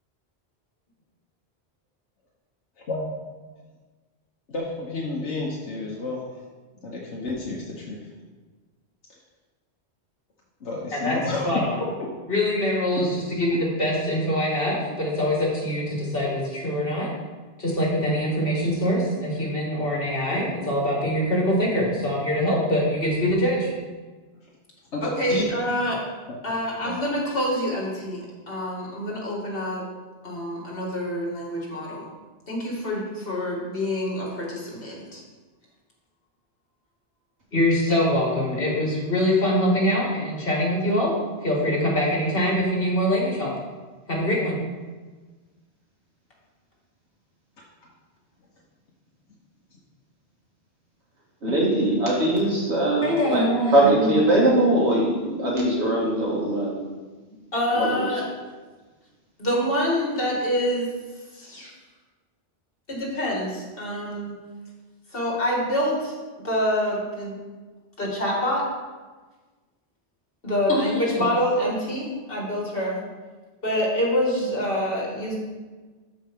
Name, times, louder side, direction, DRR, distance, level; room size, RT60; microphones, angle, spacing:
voice 1, 4.5-6.2 6.8-8.0 10.6-11.5 24.9-25.8 26.3-26.4 26.8-27.0, left 3 dB, 85° left, -3 dB, 1.5 m, -31 dB
voice 2, 11.4-11.8 12.3-17.1 17.6-23.7 25.0-26.0 26.4-29.8 30.2-32.1 32.5-35.2 37.5-41.1 41.4-43.5 44.1-44.6 53.0-54.2 57.5-58.2 59.4-60.9 61.3-61.7 62.9-64.3 65.1-66.1 66.4-67.4 68.0-68.6 70.4-73.0 73.6-75.3, equal, 55° left, -3 dB, 2.3 m, -25 dB
voice 3, 51.4-53.4 53.7-56.9 57.7-58.2, right 1 dB, 75° right, -5 dB, 2.7 m, -21 dB
13.0 x 5.5 x 3.7 m, 1.3 s
omnidirectional pair, 1.1 m